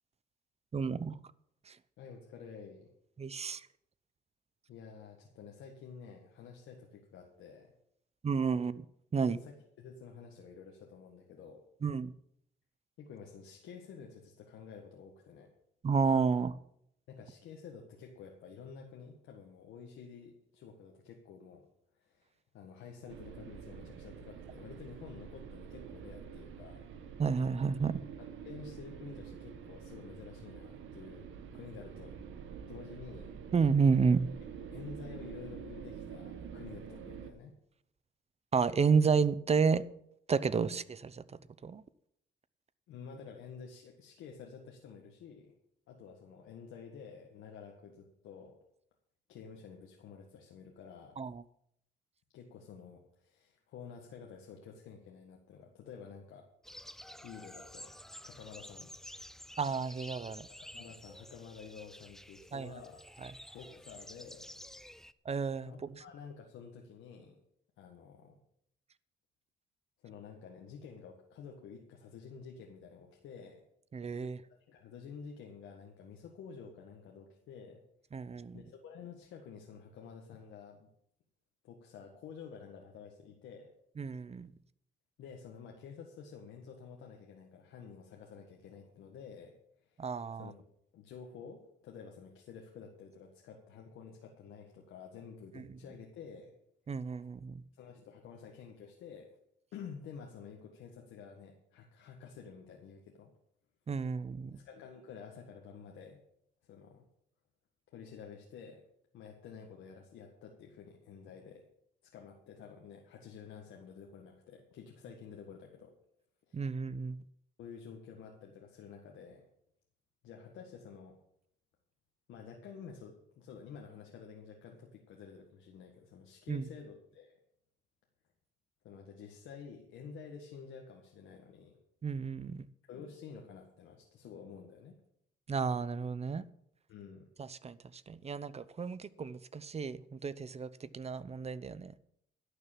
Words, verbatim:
どうも。はい、お疲れ。よし。いやー、ちょっとね、最近ね、話したいトピックがあって、うん。何？まあさっき施術の話とかいろいろしたと思うんだけど、うん。結構今、その死刑制度についてちょっと考えることが多くてね、ああ。なんか死刑制度って結構やっぱいろんな国、多分もう オーイーシーディー 諸国だと結構もう、あの廃止されてる確率がめちゃくちゃ高くて、割と日本残ってるの結構レアっていうか、はいはいはいはい。発展してる国として結構すごい珍しいなっていう国であると同時に、うんうんうん。結構冤罪をいろいろ売ってきた国だと思うんだよね。あ、冤罪で、だけど死刑されちゃったってこと？まあだから冤罪死死刑されちゃった人もいるし、あとはその冤罪で長らくずっと刑務所にぶち込まれてた人もいるから、ああ。結構その法の扱い方がすごい気をつけなきゃいけないなっていうのが、例えばなんかいい例だと袴田さん、ああ、聞いたことある。袴田さん、袴田巌さんっていう人はいはいははい。ボクサーで、えー、ボクサまあなんかその時にあのそのなんかね事件が起き家族一家殺人事件みたいなのが起きて、ー。ええ殺人事件がなんか味噌工場かなんかで起きて、ー。うんうで、ん。そこら辺の近くにその袴田さんがボクサー、工場かなんかで働いていて、うん。で、そのまあ警察としてもメンツを保たなきゃいけないから犯人を探さなきゃいけないってので、そのああ。情報、例えばその着てる服だったりとか使った犯行に使ったナイフとか全部でっち上げて、うんうんうんうん。その人袴田さん検挙して、でまあそのよく警察がね、は吐かせるみたいに言うけど、うん。ふつかかんくらい朝から晩までその取り調べして、まあ、やってないことをやらすやったっていうふうに冤罪で捕まって、多分ねはちじゅう何歳まで出てこれなくて結局最近出てこれたけど、うんうんうん。こういう状況もあったりとかする中で、じゃあ果たしてそのまあ若干今そそうだ今の話し方的に若干トピックがずれてるかもしれないけど、その死刑制度ってそのじゃあ実際冤罪で死んじゃうかもしれないのにうんうん。許容していいのかなってのはちょっとすごい思うんだよね。ああ、なるほどね。うん。確かに確かに。いや、なんかこれも結構難しい、本当に哲学的な問題だよね。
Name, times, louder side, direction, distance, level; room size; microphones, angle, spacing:
voice 1, 0.7-1.2 1.6-1.8 3.2-3.7 8.2-8.9 9.1-9.4 11.8-12.1 15.8-16.6 27.2-28.0 33.5-34.3 38.5-39.9 40.3-41.8 51.2-51.4 59.6-60.5 62.5-62.7 63.2-63.3 65.2-66.0 73.9-74.4 78.1-78.6 84.0-84.5 90.0-90.5 95.5-95.8 96.9-97.6 103.9-104.6 116.5-117.2 126.5-126.7 132.0-132.7 135.5-136.5 137.4-142.0, right 5 dB, 30° right, 0.7 m, -31 dB
voice 2, 2.0-2.9 4.7-7.7 9.3-9.4 9.8-11.6 13.0-15.5 17.1-21.7 22.0-26.9 28.5-32.2 32.7-33.4 34.7-37.6 42.9-45.5 45.9-48.6 49.3-51.2 52.3-56.5 57.2-58.0 58.2-58.9 60.6-63.0 63.5-64.5 65.6-67.4 67.8-68.4 70.0-73.6 74.7-77.8 78.5-80.9 81.6-83.7 85.2-89.5 89.8-90.0 90.4-90.5 90.9-96.5 97.7-99.3 99.7-103.3 104.5-106.2 106.6-107.0 107.9-108.8 109.1-111.7 112.0-115.9 116.5-116.6 117.6-119.4 120.2-121.2 122.3-127.4 128.8-131.8 132.9-134.9 136.9-137.3, left 6 dB, 85° left, 1.8 m, -50 dB
sound 1, 23.1-37.3, right 7 dB, 80° right, 1.4 m, -47 dB
french coutryside sunrise, 56.6-65.1, equal, ahead, 0.5 m, -51 dB
12.0 x 6.9 x 8.9 m
cardioid pair, 90°, 20 cm